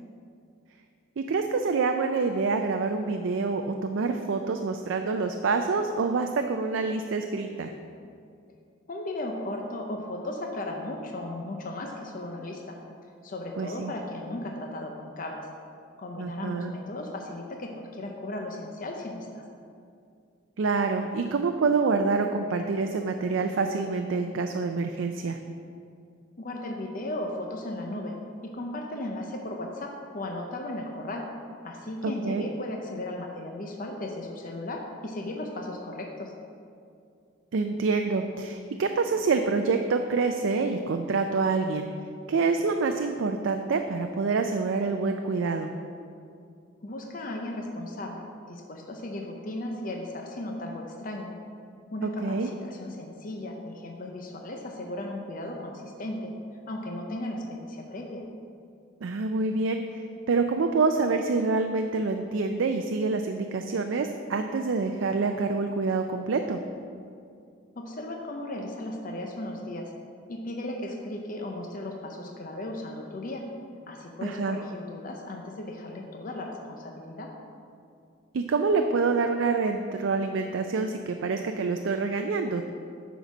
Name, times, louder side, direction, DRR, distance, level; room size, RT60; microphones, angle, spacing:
voice 1, 1.2-7.7 13.6-13.9 16.2-16.7 20.6-25.4 32.0-32.4 37.5-41.9 42.3-45.7 52.0-52.5 59.0-66.6 74.2-74.6 78.3-82.6, right 4 dB, 80° right, 6 dB, 0.4 m, -27 dB
voice 2, 8.9-12.8 13.2-15.5 16.0-19.4 26.4-28.2 28.4-31.2 31.6-36.3 46.8-51.3 51.9-56.3 56.7-58.2 67.8-69.9 70.3-73.5 73.9-77.3, left 1 dB, 45° left, 1 dB, 0.7 m, -36 dB
9.4 x 4.0 x 6.0 m, 2.4 s
head